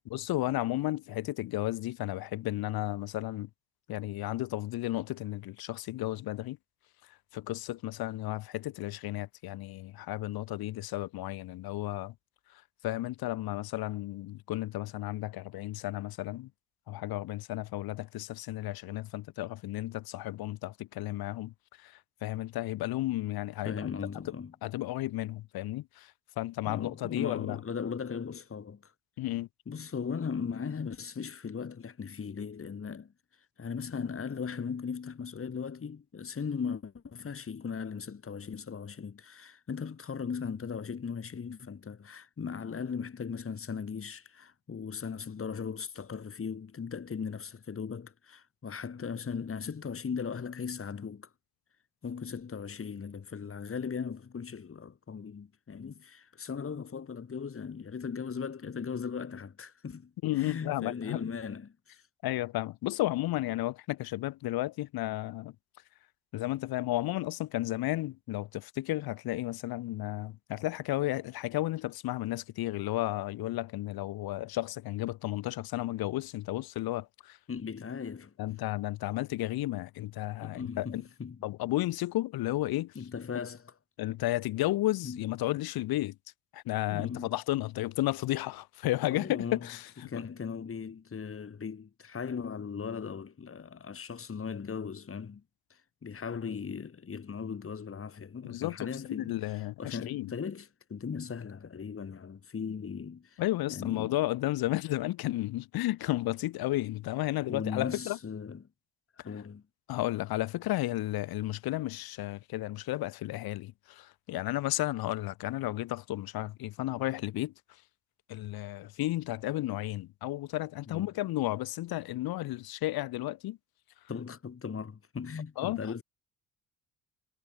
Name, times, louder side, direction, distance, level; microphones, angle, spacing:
voice 1, 0.0-3.5 3.9-6.6 7.1-12.1 12.5-16.5 16.9-23.9 24.6-27.6 29.2-29.5 60.2-61.3 62.2-65.5 66.3-77.4 78.4-81.0 81.4-82.9 84.0-86.2 86.5-90.2 98.4-100.3 103.4-108.2 109.9-117.5 118.3-123.6 125.6-125.8, left 16 dB, 65° left, 1.1 m, -33 dB
voice 2, 23.6-24.5 26.7-28.9 29.7-33.1 33.6-51.3 52.0-62.0 77.5-78.3 80.4-81.4 83.0-83.7 85.0-85.3 86.9-87.3 89.1-89.6 90.1-95.4 95.7-103.4 103.7-104.2 107.5-108.6 109.2-109.6 120.9-121.1 124.1-126.0, left 6 dB, 35° left, 2.2 m, -38 dB
hypercardioid pair, 55°, 40 cm